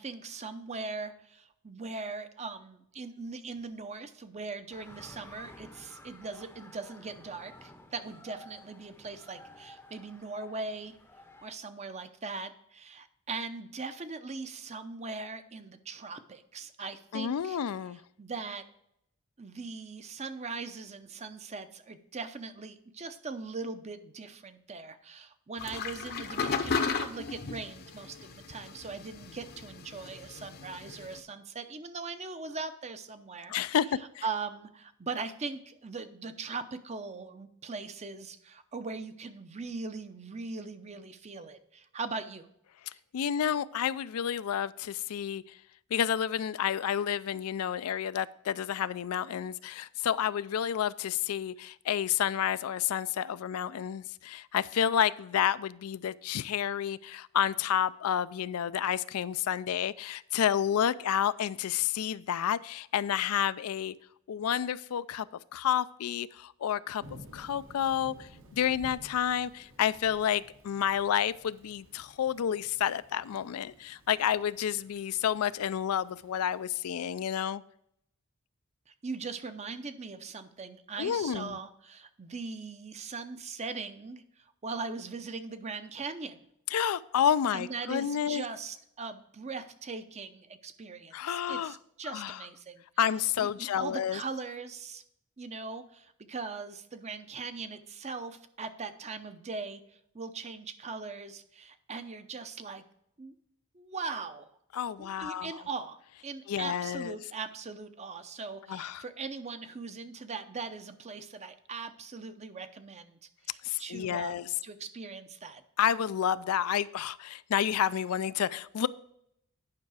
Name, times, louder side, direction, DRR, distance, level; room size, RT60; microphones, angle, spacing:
voice 1, 0.0-11.0 11.4-17.6 18.2-18.6 19.4-33.5 34.0-42.5 78.9-86.5 87.5-92.8 93.4-95.0 95.4-99.8 100.1-102.8 103.2-103.3 103.7-104.5 105.0-115.6, right 4 dB, 30° right, 10 dB, 0.6 m, -40 dB
sound 1, 4.7-11.6, left 1 dB, 10° left, 0.7 m, -53 dB
voice 2, 17.1-18.0 33.5-33.9 34.2-34.3 43.1-45.4 45.9-63.9 64.3-65.3 65.5-67.0 67.3-68.1 68.5-77.6 81.0-81.6 86.7-88.4 91.1-91.8 92.1-92.4 93.0-94.2 104.7-105.5 106.5-107.2 108.7-109.0 113.6-114.5 115.8-118.9, left 9 dB, 80° left, 17 dB, 0.4 m, -30 dB
sound 2, 25.6-31.2, left 5 dB, 45° left, 0.7 m, -35 dB
Thunder / Rain, 67.0-76.6, equal, 60° right, 1.3 m, -54 dB
9.6 x 5.7 x 4.8 m, 0.74 s
head